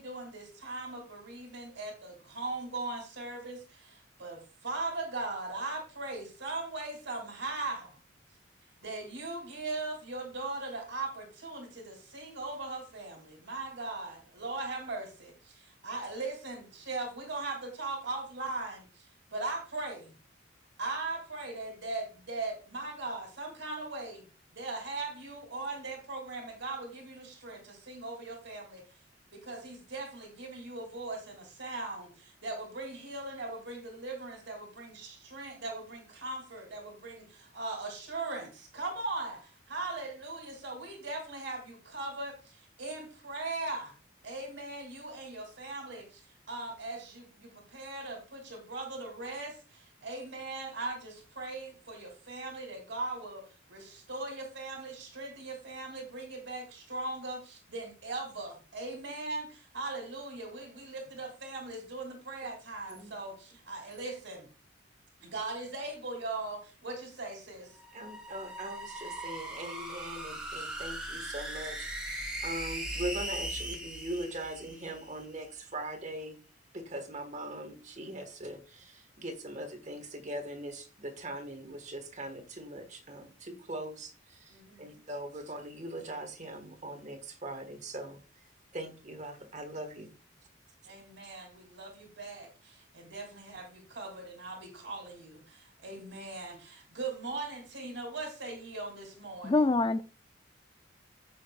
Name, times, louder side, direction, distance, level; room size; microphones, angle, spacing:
voice 1, 0.0-8.0 8.8-20.1 20.8-24.3 24.5-28.8 29.3-44.0 44.2-64.5 65.2-67.8 84.5-85.0 90.8-99.6, right 2 dB, 75° right, 2.5 m, -39 dB
sound 1, 67.8-75.2, right 1 dB, 5° right, 2.4 m, -39 dB
voice 2, 67.9-76.4 76.7-88.2 88.7-90.1, right 1 dB, 40° right, 1.4 m, -41 dB
voice 3, 99.4-100.0, left 3 dB, 25° left, 0.4 m, -25 dB
15.0 x 6.2 x 2.3 m
head